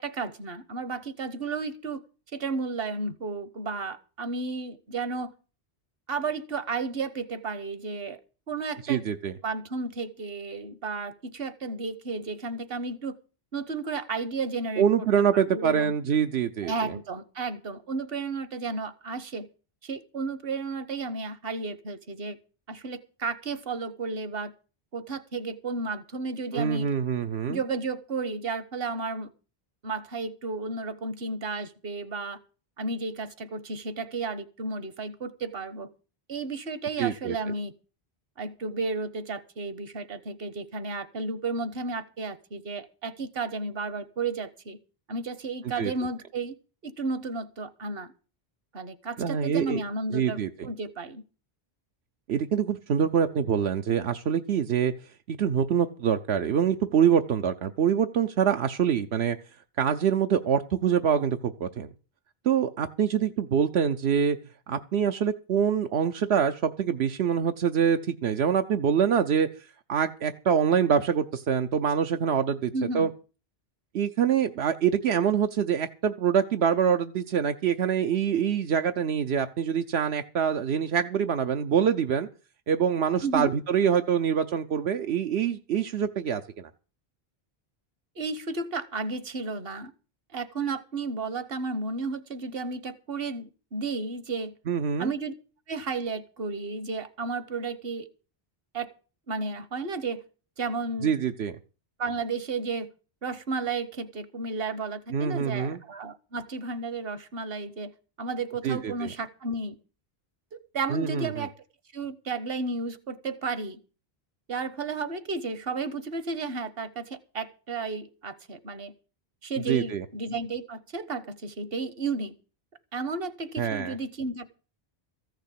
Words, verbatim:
একটা কাজ না। আমার বাকি কাজগুলোও একটু সেটার মূল্যায়ন হোক বা আমি যেন আবার একটু আইডিয়া পেতে পারি যে কোনো একটা জি, জি, জি। মাধ্যম থেকে বা কিছু একটা দেখে যেখান থেকে আমি একটু নতুন করে আইডিয়া জেনারেট করতে অনুপ্রেরণা পেতে পারবো এবং পারেন। জি, জি, জি, জি। একদম, একদম। অনুপ্রেরণাটা যেন আসে, সেই অনুপ্রেরণাটাই আমি হারিয়ে ফেলছি যে আসলে কাকে ফলো করলে বা কোথা থেকে কোন মাধ্যমে যদি হুম, আমি হুম, হুম, হুম। যোগাযোগ করি যার ফলে আমার মাথায় একটু অন্যরকম চিন্তা আসবে বা আমি যেই কাজটা করছি সেটাকেই আরেকটু মডিফাই করতে পারবো। এই বিষয়টাই জি, জি, আসলে জি। আমি একটু বেরোতে চাচ্ছি এই বিষয়টা থেকে যেখানে একটা লুপের মধ্যে আমি আটকে আছি যে একই কাজ আমি বারবার করে যাচ্ছি। আমি চাচ্ছি এই জি, কাজের জি, জি। মধ্যেই একটু নতুনত্ব আনা। মানে না কাজটাতে এ যেন এ আমি জি, আনন্দটা জি, জি। খুঁজে পাই। এটা কিন্তু খুব সুন্দর করে আপনি বললেন যে আসলে কি যে একটু নতুনত্ব দরকার এবং একটু পরিবর্তন দরকার। পরিবর্তন ছাড়া আসলেই মানে কাজের মধ্যে অর্থ খুঁজে পাওয়া কিন্তু খুব কঠিন। তো আপনি যদি একটু বলতেন যে আপনি আসলে কোন অংশটা সবথেকে বেশি মনে হচ্ছে যে ঠিক নাই? যেমন আপনি বললেন না যে আগ একটা অনলাইন ব্যবসা করতেছেন, তো মানুষ এখানে অর্ডার হুম, দিচ্ছে। তো হুম। এখানে আ এটা কি এমন হচ্ছে যে একটা প্রোডাক্টই বারবার অর্ডার দিচ্ছে? নাকি এখানে এই, এই জায়গাটা নেই যে আপনি যদি চান একটা জিনিস একবারই বানাবেন, বলে দিবেন এবং মানুষ হুম, তার হুম। ভিতরেই হয়তো নির্বাচন করবে। এই, এই, এই সুযোগটা কি আছে কিনা? এই সুযোগটা আগে ছিল না। এখন আপনি বলাতে আমার মনে হচ্ছে যদি আমি এটা করে দেই যে হুম, হুম। আমি যদি এভাবে হাইলাইট করি যে আমার প্রোডাক্টটি এক মানে হয় না যে যেমন জি, জি, জি। বাংলাদেশে যে রসমালাইয়ের ক্ষেত্রে কুমিল্লায় বলা থাকে হুম, না হুম, যে হুম। আ মাতৃভান্ডারের রসমালাই যে আমাদের জি, কোথাও জি, কোনো জি। শাখা নেই। তো তেমন হুম, যদি হুম, আমি হুম। একটা কিছু ট্যাগলাইন ইউজ করতে পারি যার ফলে হবে কি যে সবাই বুঝে পেরেছে যে হ্যাঁ, তার কাছে একটাই আছে। মানে সে জি, যেই জি। ডিজাইনটাই পাচ্ছে তার কাছে সেটাই ইউনিক। এমন একটা কিছু হ্যাঁ। যদি চিন্তা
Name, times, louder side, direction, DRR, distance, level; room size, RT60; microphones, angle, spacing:
voice 1, 0.0-2.0 2.3-5.3 6.1-8.2 8.5-9.0 9.4-13.1 13.5-14.9 15.3-15.9 16.6-19.5 19.8-22.4 22.7-24.5 24.9-26.9 27.5-29.3 29.8-32.4 32.8-35.9 36.3-37.7 38.4-44.8 45.1-46.5 46.8-48.1 48.7-51.2 72.7-73.1 83.2-83.5 88.2-89.9 90.3-94.5 95.0-95.3 95.7-98.1 98.7-98.9 99.3-100.2 100.6-101.1 102.0-102.9 103.2-107.9 108.2-109.8 110.5-111.5 111.9-113.8 114.5-118.9 119.4-122.3 122.9-124.5, right 3 dB, 65° right, 14 dB, 1.4 m, -33 dB
voice 2, 8.8-9.3 14.8-17.0 26.5-27.6 37.0-37.3 45.8-45.9 49.2-49.8 50.1-50.5 52.3-54.9 55.3-59.4 59.8-61.9 62.4-64.4 64.7-69.5 69.9-73.1 73.9-82.3 82.7-86.7 94.7-95.1 101.0-101.6 105.1-105.8 108.6-109.1 110.9-111.5 119.7-120.0 123.6-124.0, right 8 dB, 85° right, 7 dB, 1.1 m, -25 dB
14.5 x 6.6 x 8.4 m, 0.35 s
omnidirectional pair, 1.0 m